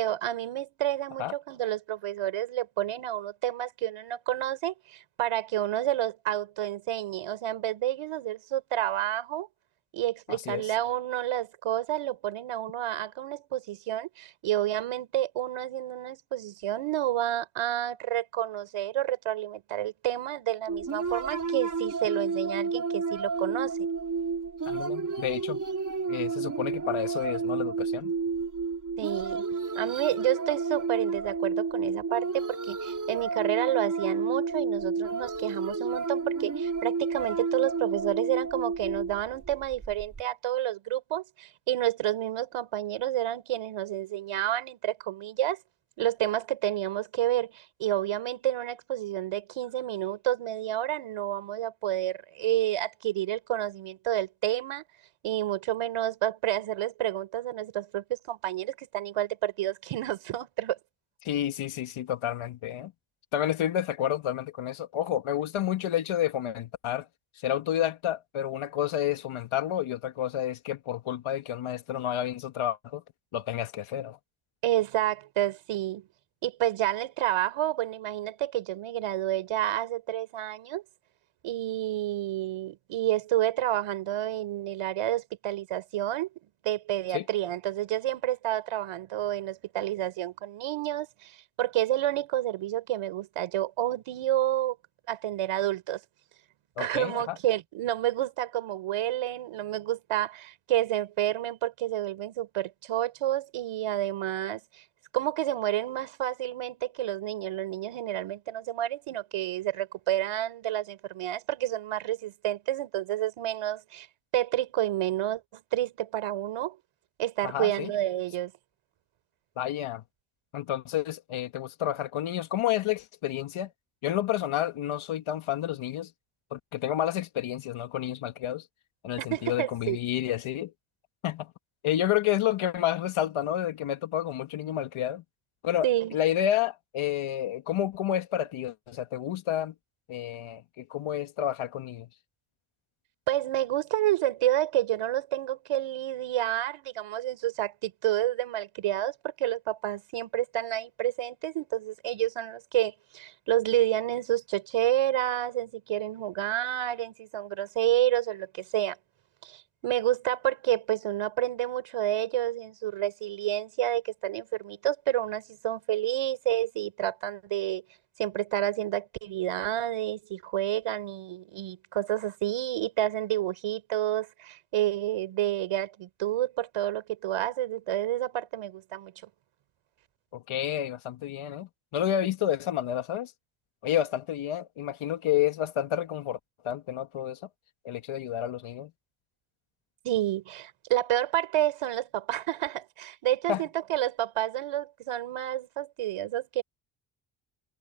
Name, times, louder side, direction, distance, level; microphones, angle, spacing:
voice 1, 0.0-9.5 9.9-23.8 29.0-29.5 29.7-45.6 46.0-54.8 55.2-60.8 74.6-76.0 76.4-80.8 81.4-86.3 86.6-94.8 95.1-96.0 96.8-104.8 105.1-114.1 114.3-116.8 117.2-118.5 129.2-130.0 135.8-136.2 143.3-159.0 159.4-167.8 168.2-179.1 190.0-196.6, right 13 dB, 90° right, 4.8 m, -29 dB
voice 2, 10.3-10.6 24.7-25.6 26.1-28.1 61.2-62.9 63.3-67.1 67.4-73.0 73.3-74.2 87.1-87.2 96.8-97.4 117.4-117.9 119.6-120.0 120.5-123.7 124.0-126.1 126.5-128.6 129.0-130.7 131.2-131.5 131.8-135.2 135.6-139.7 140.1-142.1 180.3-183.3 183.8-186.4 186.6-187.4 187.8-188.9 193.5-193.6, left 11 dB, 75° left, 1.9 m, -30 dB
sound 1, 20.7-40.2, right 5 dB, 40° right, 3.7 m, -31 dB
cardioid pair, 70°, 49 cm